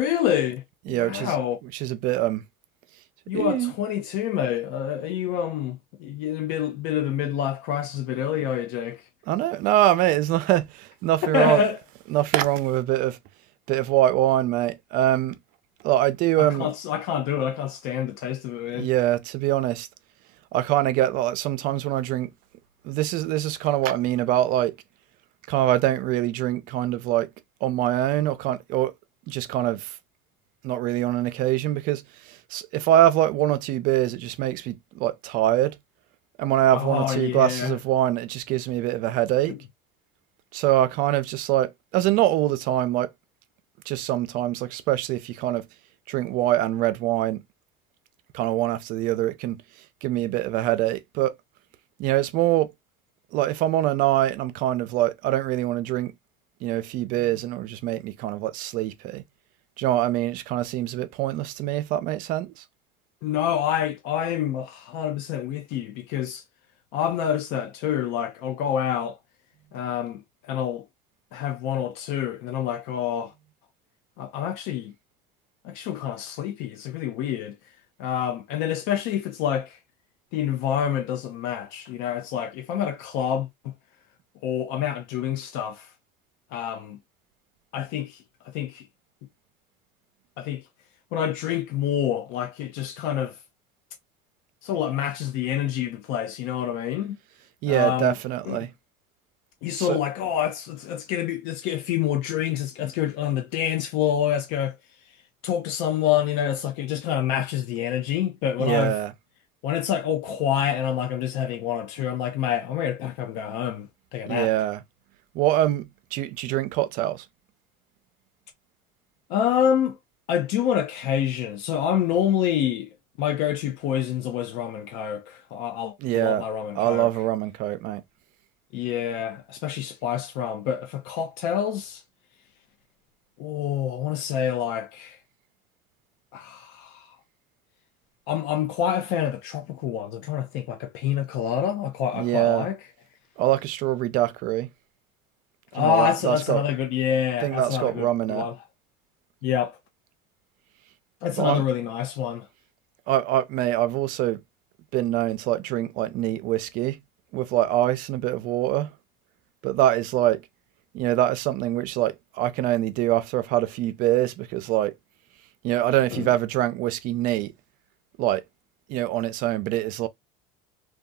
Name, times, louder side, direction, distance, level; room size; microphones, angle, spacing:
voice 1, 0.0-1.6 3.3-9.0 11.2-11.8 16.4-18.9 36.7-37.7 39.5-39.6 63.2-66.4 66.9-69.2 69.7-70.2 70.5-70.8 71.3-73.3 74.2-74.9 75.6-77.6 78.0-79.8 80.3-83.7 84.4-85.9 86.5-87.0 87.7-88.9 90.4-90.6 91.1-93.4 94.6-97.2 97.7-98.2 98.5-98.7 99.6-104.8 105.4-108.9 109.6-114.5 119.3-120.0 120.3-122.9 123.2-127.1 128.7-132.0 133.4-135.2 136.3-137.2 138.3-142.8 145.7-148.5 149.4-149.8 151.2-152.5 166.1-166.3, left 9 dB, 70° left, 0.7 m, -27 dB
voice 2, 0.8-2.4 3.3-3.8 9.3-11.6 12.1-13.2 13.7-15.4 15.8-16.7 18.7-19.9 20.5-22.3 22.8-24.7 25.5-27.3 27.6-28.9 29.3-30.0 30.6-35.8 36.4-39.6 40.5-43.1 43.9-45.7 46.1-47.4 48.3-49.6 50.0-51.3 52.0-52.7 53.3-56.1 56.6-59.2 59.8-62.6 97.6-98.7 99.8-100.0 108.6-109.1 114.3-114.8 115.3-117.2 126.0-126.4 126.8-128.0 142.1-142.7 143.4-144.7 145.7-146.6 147.4-148.5 151.3-151.6 153.1-154.4 154.9-157.0 157.3-158.9 159.6-160.4 160.9-164.9 165.6-167.5 168.2-168.4 168.9-170.1, right 14 dB, 60° right, 0.4 m, -24 dB
2.6 x 2.3 x 2.2 m
supercardioid pair, 110°, 17 cm